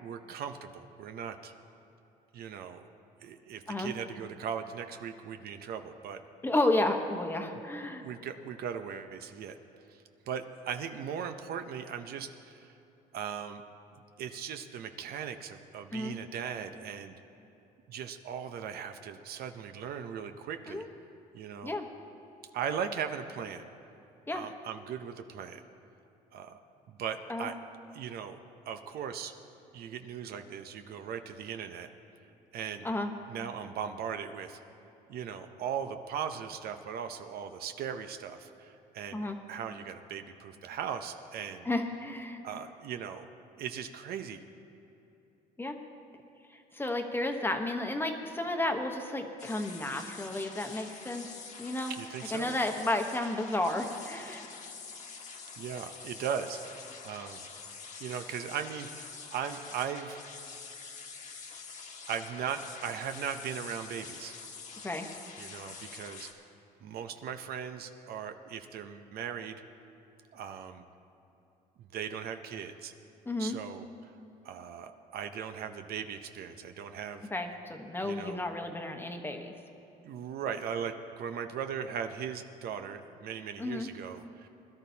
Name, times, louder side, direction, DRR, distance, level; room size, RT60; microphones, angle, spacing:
voice 1, 0.0-1.5 2.3-2.9 3.2-6.2 7.5-7.6 7.9-9.6 10.3-12.7 13.1-13.6 14.2-17.2 17.9-20.8 21.3-21.8 22.5-23.6 24.3-25.6 26.3-26.6 27.0-27.5 27.9-28.4 28.7-29.3 29.7-31.9 32.5-32.9 33.3-34.6 35.1-41.7 42.4-43.3 43.6-44.4 51.9-52.6 55.6-57.4 58.0-60.2 62.1-64.3 65.4-66.3 66.8-69.6 70.3-70.9 71.8-72.9 73.4-74.1 74.4-77.2 78.0-78.4 80.0-84.5, right 7 dB, 65° right, 8 dB, 0.7 m, -38 dB
voice 2, 6.4-8.0 15.9-16.2 20.7-20.9 21.6-21.9 24.3-24.5 27.3-27.5 32.8-33.1 39.1-39.4 41.6-42.4 45.6-45.8 46.7-51.3 51.6-52.0 52.3-54.5 64.8-65.1 73.3-73.6 77.3-79.5 83.6-83.9, left 2 dB, 15° left, 4 dB, 1.1 m, -32 dB
sound 1, 49.4-66.3, left 5 dB, 45° left, 1.4 m, -46 dB
21.0 x 12.0 x 2.8 m, 3.0 s
cardioid pair, 110°, 17 cm